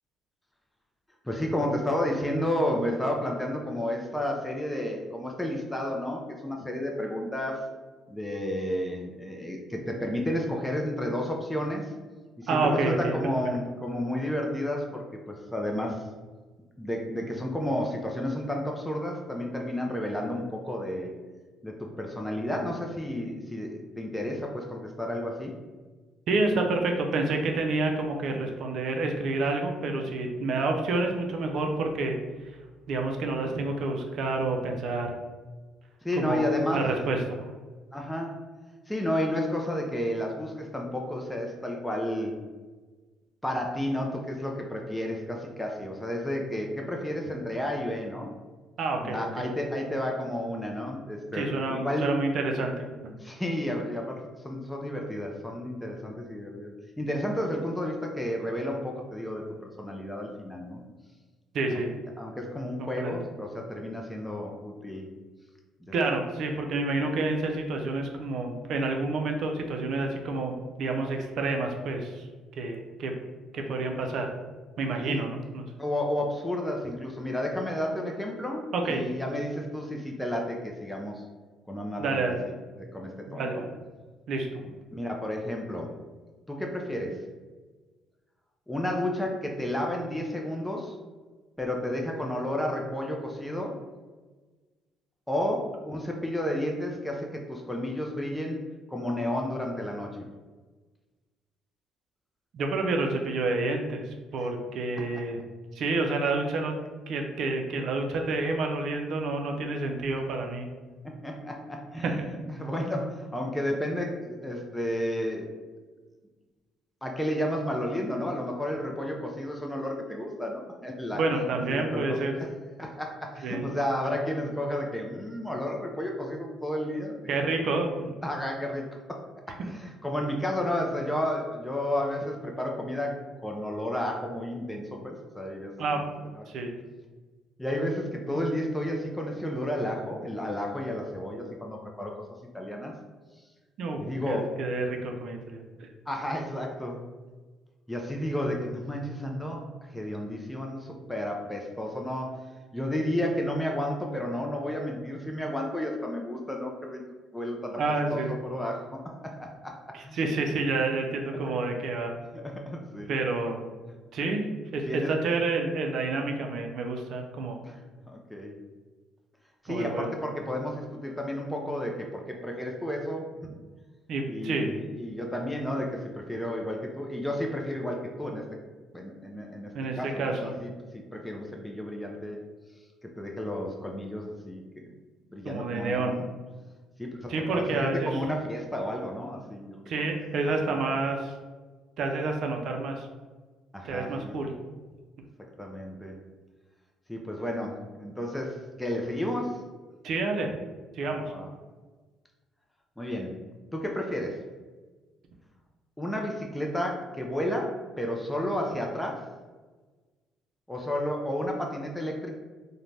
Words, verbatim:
Pues sí, como te estaba diciendo, me estaba planteando como esta serie de, como este listado, ¿no? Que es una serie de preguntas de, eh, que te permiten escoger entre dos opciones y Ah, siempre ok, ok, resultan como, como muy divertidas porque pues además de, de que son como situaciones un tanto absurdas, también terminan revelando un poco de, de tu personalidad. No sé si, si te interesa pues contestar algo así. sí, está perfecto. Pensé que tenía como que responder, escribir algo, pero si me da opciones, mucho mejor porque digamos que no las tengo que buscar o pensar Sí, no, y como la además respuesta. ajá. Sí, no, y no es cosa de que las busques tampoco, o sea, es tal cual para ti, ¿no? Tú qué es lo que prefieres, casi, casi. O sea, es de que, ¿qué prefieres entre A y B, ¿no? Ah, ok, Ah, ok. ahí te, ahí te va como una, ¿no? Sí, Este, suena, suena muy igual, interesante. sí, y a- y aparte son, son divertidas, son interesantes y divertidas. Interesantes desde el punto de vista que revela un poco, te digo, de tu personalidad al final, ¿no? Sí, sí, Aunque, aunque es como un juego, comprendo. o sea, termina siendo útil Claro, después. sí, porque me imagino que deben ser situaciones como, en algún momento, situaciones así como, digamos, extremas, pues, que, que, que podrían pasar. Me imagino, Sí, ¿no? No sé. o, o absurdas incluso. Mira, déjame darte un ejemplo Ok, y ya me dices tú si sí te late que sigamos con una dale, trivia dale, así, de- con este tono, dale, ¿no? listo. Mira, por ejemplo, ¿tú qué prefieres? ¿Una ducha que te lava en diez segundos, pero te deja con olor a repollo cocido? ¿O un cepillo de dientes que hace que tus colmillos brillen como neón durante la noche? Yo prefiero el cepillo de dientes porque sí, o sea, la ducha no, que, que, que la ducha te deje mal oliendo no, no tiene sentido para mí. Bueno, aunque depende, este, ¿a qué le llamas maloliendo, no? A lo mejor el repollo cocido es un olor que te gusta, ¿no? La- Bueno, así la también puede cosa. ser, O sí. sea, habrá quien escoja de que, mmm, olor a repollo cocido todo el día. Qué Y, rico. ajá, qué rico. Como en mi caso, ¿no? O sea, yo, yo a veces preparo comida con olor a ajo muy intenso, pues. O sea, hay veces que Ah, me gusta el ajo. sí. Y hay veces que todo el día estoy así con ese olor al ajo, el, al ajo y a la cebolla, así cuando preparo cosas italianas. Y Uh, qué, digo, qué rico comida italiana. ajá, exacto. Y así digo, de que no manches, ando hediondísimo, ando súper apestoso, no. Yo diría que no me aguanto, pero no, no voy a mentir, sí me aguanto y hasta me gusta, ¿no? Qué rico que huele tan Ah, sí. apestoso, puro ajo. Sí, sí, sí, ya, ya entiendo cómo de qué va. Sí. Pero sí, es- está ¿Tienes? chévere el- el- la dinámica, me, me gusta como, Ok. como Sí, el aparte juego. porque podemos discutir también un poco de que por qué prefieres tú eso Y sí, y, y yo también, ¿no? De que si prefiero igual que tú. Y yo sí prefiero igual que tú en este, en, en- en en este este caso, ¿no? O sea, caso. sí, sí prefiero un cepillo brillante que te deje los colmillos así, que brillando Como de como neón. neón. Sí, pues Sí, hasta para porque a hacerte como veces, una fiesta o algo, ¿no? Así, rico. sí, es hasta más, te haces hasta notar más, te ves Ajá, más sí, cool. exactamente. Sí, pues bueno, entonces, ¿qué? ¿Le seguimos? Sí, dale, sigamos. Ah, muy bien. ¿Tú qué prefieres? ¿Una bicicleta que vuela, pero solo hacia atrás? ¿O solo, o una patineta eléctrica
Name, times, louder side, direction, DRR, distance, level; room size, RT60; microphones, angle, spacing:
voice 1, 1.2-7.6 8.1-11.9 12.4-16.0 16.8-21.1 21.6-25.6 36.0-36.9 37.9-38.3 38.9-42.3 43.4-48.3 49.0-52.1 53.2-56.7 57.0-60.8 62.2-65.1 65.8-65.9 75.0-75.2 75.8-81.2 81.7-83.7 84.9-85.9 86.5-87.2 88.7-91.0 91.6-93.8 95.3-98.6 98.9-100.3 104.4-104.5 111.0-112.2 112.5-115.5 117.0-121.2 121.7-122.4 122.8-127.3 128.2-129.2 129.5-136.1 136.4-136.5 137.6-142.1 142.5-142.9 144.0-144.5 146.1-147.0 147.9-149.6 149.9-152.4 152.7-157.0 157.3-157.8 158.1-159.7 160.0-160.2 162.3-163.2 164.8-165.1 167.6-167.8 168.1-168.6 169.6-173.5 174.3-178.5 178.9-182.4 183.2-184.6 185.3-186.3 187.0-190.1 190.5-190.8 193.7-194.4 195.6-196.2 197.1-199.6 201.0-201.5 203.0-203.4 203.7-204.4 206.0-209.3 210.7-212.3, left 1 dB, 5° left, 0 dB, 0.4 m, -32 dB
voice 2, 12.5-13.1 26.3-32.2 32.4-32.6 32.9-35.1 36.2-37.5 48.8-49.5 51.3-53.1 61.5-61.9 62.8-63.2 65.9-72.3 72.6-73.1 73.5-74.3 74.8-75.7 78.7-79.0 82.0-82.4 83.3-83.7 84.3-84.7 102.5-105.4 105.7-106.8 107.1-110.7 112.0-112.3 121.1-122.3 123.4-123.6 127.3-128.1 135.8-136.0 136.5-136.7 143.8-144.0 144.3-145.9 157.8-158.4 159.9-162.1 163.1-163.6 164.1-164.5 164.7-167.6 169.7-170.1 174.1-174.7 179.7-180.5 185.4-186.2 187.3-188.2 189.9-191.3 192.0-193.1 193.8-194.5 200.0-200.5 200.9-201.2, right 3 dB, 65° right, 3 dB, 0.4 m, -29 dB
2.5 x 2.1 x 3.1 m, 1.3 s
cardioid pair, 85°, 0 cm